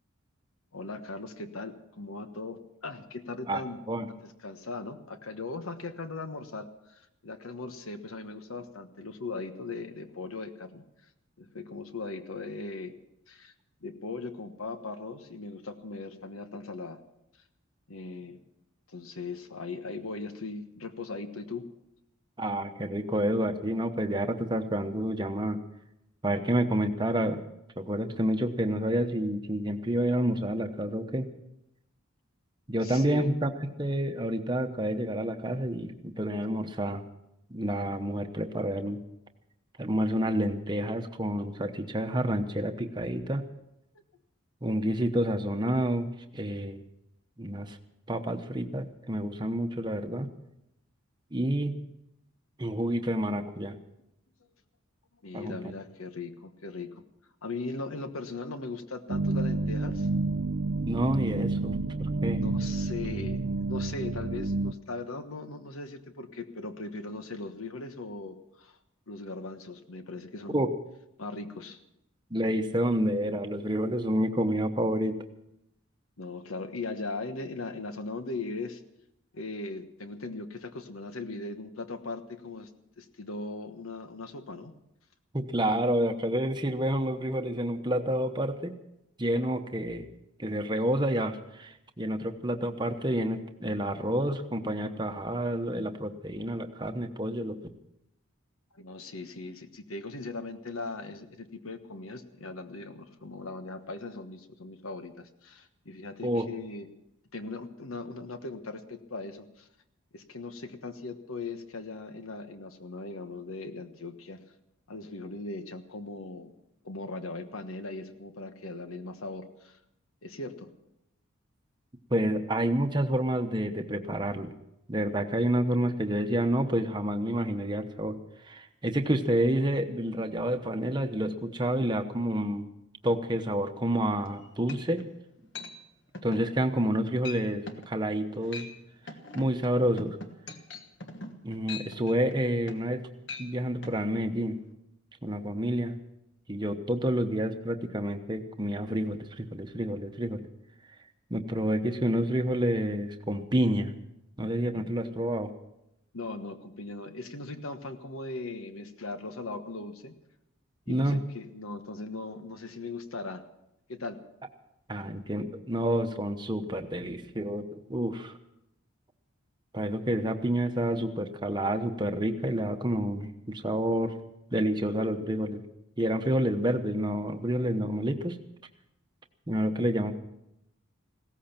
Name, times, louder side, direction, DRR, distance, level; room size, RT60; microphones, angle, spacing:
voice 1, 0.7-3.8 4.1-10.8 11.4-12.9 13.3-13.5 13.8-17.0 17.9-18.4 18.9-21.7 32.8-33.3 55.2-57.0 57.4-60.1 62.3-68.8 69.1-70.7 71.2-71.8 76.2-78.8 79.3-82.7 83.0-84.7 98.7-106.9 107.3-109.7 110.1-114.4 114.9-116.5 116.8-119.8 120.2-120.7 154.7-154.9 156.1-160.1 160.9-163.5 163.9-164.2, left 3 dB, 85° left, 9 dB, 1.3 m, -39 dB
voice 2, 22.4-25.6 26.2-27.4 27.8-31.3 32.7-37.0 37.5-39.0 39.8-43.4 44.6-46.1 46.3-46.8 47.4-47.8 48.1-50.3 51.3-51.7 52.6-53.8 55.3-55.6 60.8-62.4 70.5-70.7 72.3-75.2 85.3-88.7 89.2-90.1 90.4-97.6 106.2-106.5 122.1-124.5 124.9-128.2 128.4-132.6 133.0-135.0 136.2-138.7 139.3-140.2 141.4-143.0 143.4-144.6 145.2-146.0 146.5-150.5 151.3-153.9 154.4-155.5 160.9-161.2 164.9-168.3 169.7-174.2 174.5-175.6 176.0-178.4 179.5-180.1, right 1 dB, 20° right, 5 dB, 1.0 m, -29 dB
sound 1, 59.1-64.7, right 2 dB, 45° right, 0.5 m, -29 dB
sound 2, 134.2-134.3 134.7-135.1 135.5-135.7 136.1-136.5 136.8-137.0 137.2-137.4 137.7-137.9 138.3-138.7 139.1-143.0 143.2-143.5 143.8-144.0, left 3 dB, 55° left, 1.4 m, -41 dB
16.5 x 14.0 x 5.9 m, 0.84 s
head